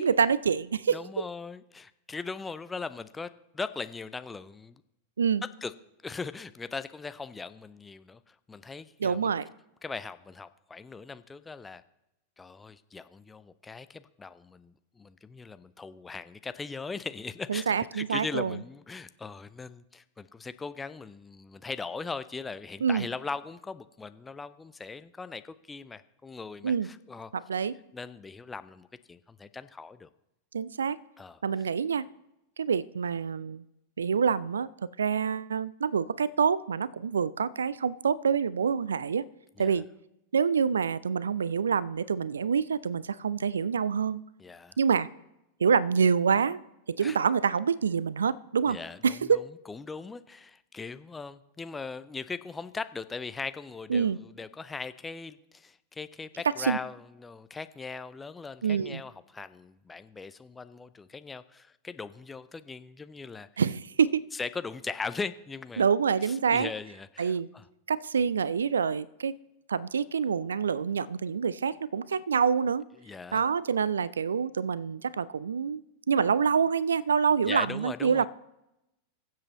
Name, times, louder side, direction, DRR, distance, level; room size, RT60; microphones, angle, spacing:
voice 1, 0.0-1.0 5.2-5.4 9.0-9.5 17.5-18.6 22.8-23.1 26.6-26.9 27.3-27.7 30.5-31.0 31.4-32.1 32.6-33.6 34.0-34.7 35.0-39.3 39.6-39.9 40.3-44.2 44.8-45.1 45.6-46.6 47.0-48.8 49.0-49.4 53.9-54.2 56.6-56.8 58.6-59.0 63.6-64.3 65.8-66.7 67.2-67.5 67.9-69.4 69.7-72.8 73.3-78.3, right 6 dB, 70° right, 21 dB, 0.3 m, -26 dB
voice 2, 0.9-3.3 3.5-4.8 5.4-5.7 6.0-9.3 9.8-11.8 12.4-27.3 27.9-30.1 31.2-31.7 39.6-39.8 44.4-44.8 47.0-47.2 48.7-63.6 64.3-65.8 66.2-67.7 73.0-73.4 77.4-78.3, left 4 dB, 15° left, 13 dB, 0.5 m, -40 dB
22.0 x 7.5 x 3.1 m, 0.88 s
figure-of-eight pair, 90°, 0 cm